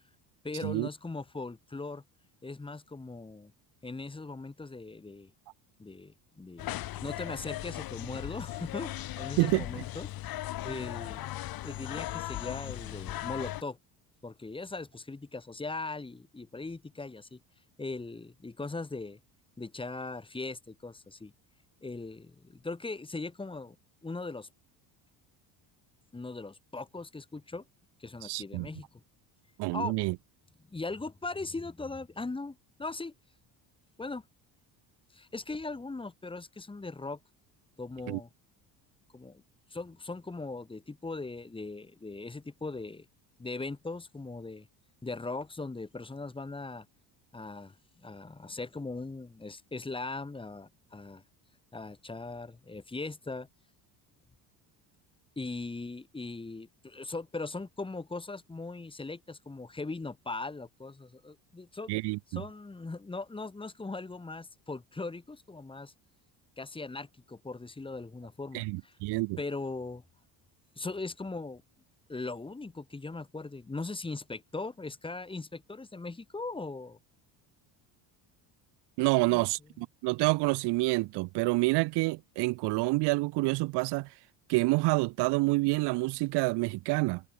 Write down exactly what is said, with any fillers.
pero no Sí, es como folclore, es más como en esos momentos de, de, de, de no te me acerques o te muerdo, en esos momentos, el, eh, diría que sería el de Molotov, porque ya sabes, pues crítica social y, y política y así, el, y cosas de, de echar fiesta y cosas así. El, creo que sería como uno de los, uno de los pocos que escucho que son aquí de sí. México. A mí Oh, me... y algo parecido todavía. Ah, no. No, sí. Bueno, es que hay algunos, pero es que son de rock. Como, como, son, son como de tipo de, de, de ese tipo de, de eventos, como de, de rocks, donde personas van a, a, a hacer como un es- slam, a, a, a echar eh, fiesta. Y, y son, pero son como cosas muy selectas, como heavy nopal o cosas. eh, Son, son, no, no, no es como algo más folclórico, es como más casi anárquico, por decirlo de alguna forma. Entiendo. Pero so- es como lo único que yo me acuerde. No sé si Inspector, ¿Ska, Inspector es de México o No, no, no sé, sé? no no tengo conocimiento, pero mira que en Colombia algo curioso pasa, que hemos adoptado muy bien la música mexicana.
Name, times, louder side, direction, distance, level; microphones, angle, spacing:
voice 1, 0.4-2.0 2.4-3.5 3.8-5.3 5.8-6.7 7.0-10.3 10.6-13.8 14.2-17.4 17.8-19.2 19.6-21.3 21.8-23.8 24.0-24.5 26.1-27.6 28.0-28.9 29.7-30.0 30.7-33.1 34.0-34.3 35.1-37.2 37.8-38.3 39.1-39.4 39.7-43.1 43.4-44.7 45.0-46.9 47.3-47.8 48.0-51.2 51.7-53.5 55.4-61.9 62.3-65.9 66.6-68.9 69.4-70.0 70.8-71.6 72.1-77.0 79.2-79.5, left 3 dB, 10° left, 5.0 m, -39 dB
sound 1, 6.6-13.6, left 15 dB, 60° left, 4.3 m, -38 dB
voice 2, 28.2-28.7 29.6-30.1 38.1-38.2 61.9-62.4 68.5-69.4 79.0-84.1 84.5-87.2, right 23 dB, 75° right, 1.2 m, -28 dB
cardioid pair, 145°, 41 cm